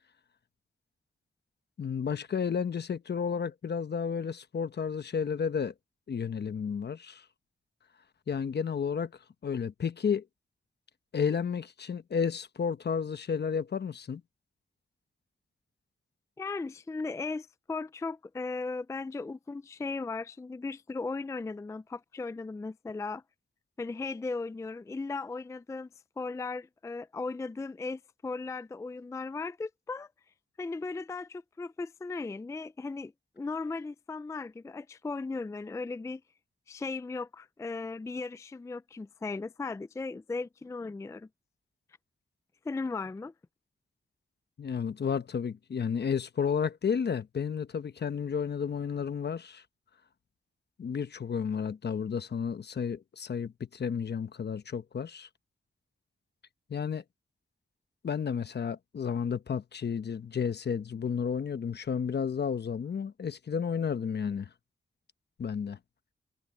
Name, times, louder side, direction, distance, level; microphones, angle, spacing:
voice 1, 1.8-5.7 6.1-7.2 8.3-9.1 9.4-10.3 11.1-14.2 44.6-49.6 50.8-55.3 56.7-57.0 58.0-64.5 65.4-65.8, left 6 dB, 60° left, 1.0 m, -32 dB
voice 2, 16.4-23.2 23.8-25.9 26.2-30.1 30.6-36.2 36.7-41.3 42.6-43.3, left 3 dB, 15° left, 0.3 m, -37 dB
cardioid pair, 85°, 20 cm